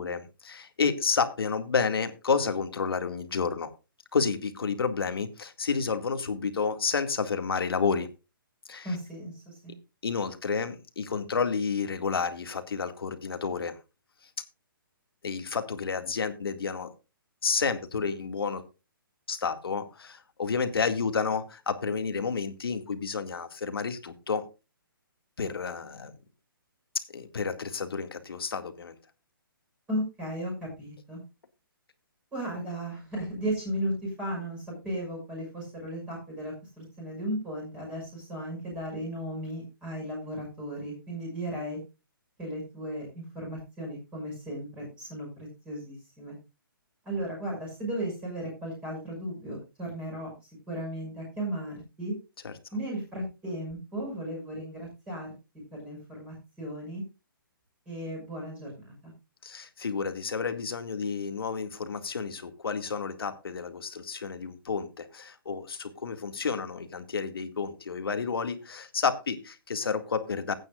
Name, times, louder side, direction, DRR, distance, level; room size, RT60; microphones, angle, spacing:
voice 1, 0.0-3.7 4.1-8.1 8.7-8.9 10.0-13.8 15.2-16.9 17.4-18.6 19.3-24.5 25.4-26.1 27.1-28.9 52.4-52.5 59.4-70.5, left 5 dB, 90° left, 8 dB, 2.0 m, -30 dB
voice 2, 8.8-9.7 29.9-31.2 32.3-41.8 42.4-46.4 47.0-50.3 50.7-52.1 52.7-55.3 55.8-57.0 57.9-59.1, right 1 dB, 10° right, -2 dB, 6.1 m, -35 dB
19.0 x 9.2 x 2.4 m, 0.28 s
hypercardioid pair, 175°, 12 cm